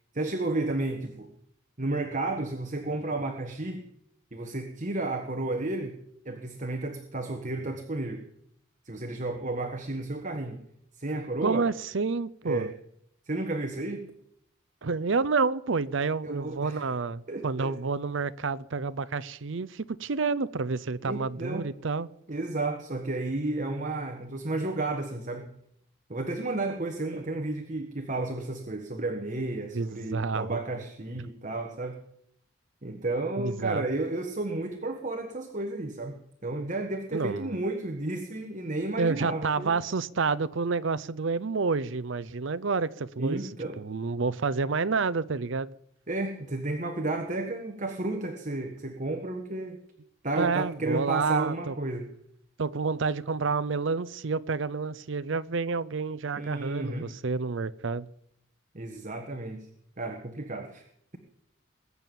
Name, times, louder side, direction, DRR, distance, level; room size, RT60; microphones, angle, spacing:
voice 1, 0.1-1.3 1.8-3.8 4.3-6.0 6.2-8.2 8.8-10.6 11.0-11.6 12.4-12.7 13.3-14.0 16.2-16.8 17.3-17.7 21.0-21.7 22.3-25.5 26.1-32.0 32.8-39.7 43.2-43.8 46.1-49.8 50.2-52.1 56.3-57.1 58.7-59.7 60.0-60.9, right 2 dB, 35° right, 5 dB, 1.4 m, -32 dB
voice 2, 11.4-12.7 14.8-22.1 29.7-30.6 33.4-33.8 37.1-37.5 39.0-43.4 43.8-45.7 50.4-51.8 52.6-58.1, right 4 dB, 65° right, 15 dB, 0.6 m, -29 dB
21.0 x 7.1 x 9.2 m, 0.72 s
head